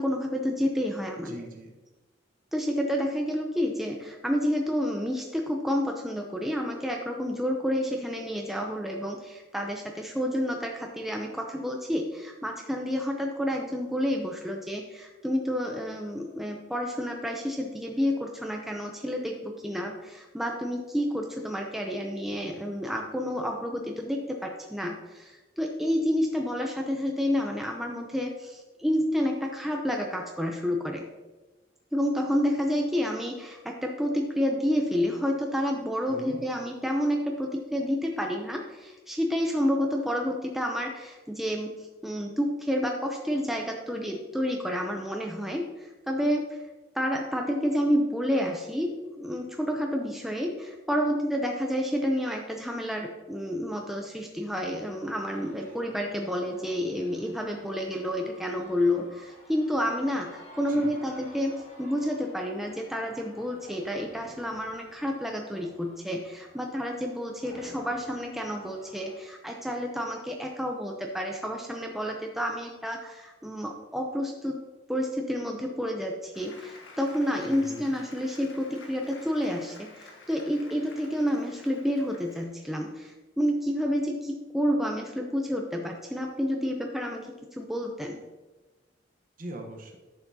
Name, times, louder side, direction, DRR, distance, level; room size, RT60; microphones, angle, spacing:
voice 1, 0.0-1.3 2.5-31.0 31.9-46.6 46.9-74.6 74.9-88.2, equal, ahead, 1 dB, 0.5 m, -29 dB
voice 2, 1.1-1.7 36.0-36.4 55.6-55.8 60.7-60.9 77.5-77.9 89.4-90.0, right 1 dB, 45° right, 3 dB, 1.1 m, -41 dB
sound 1, 54.6-69.2, equal, 35° left, 1.6 m, -52 dB
Applause, 76.3-82.4, left 3 dB, 90° left, 1.5 m, -51 dB
10.5 x 6.9 x 2.8 m, 1.2 s
head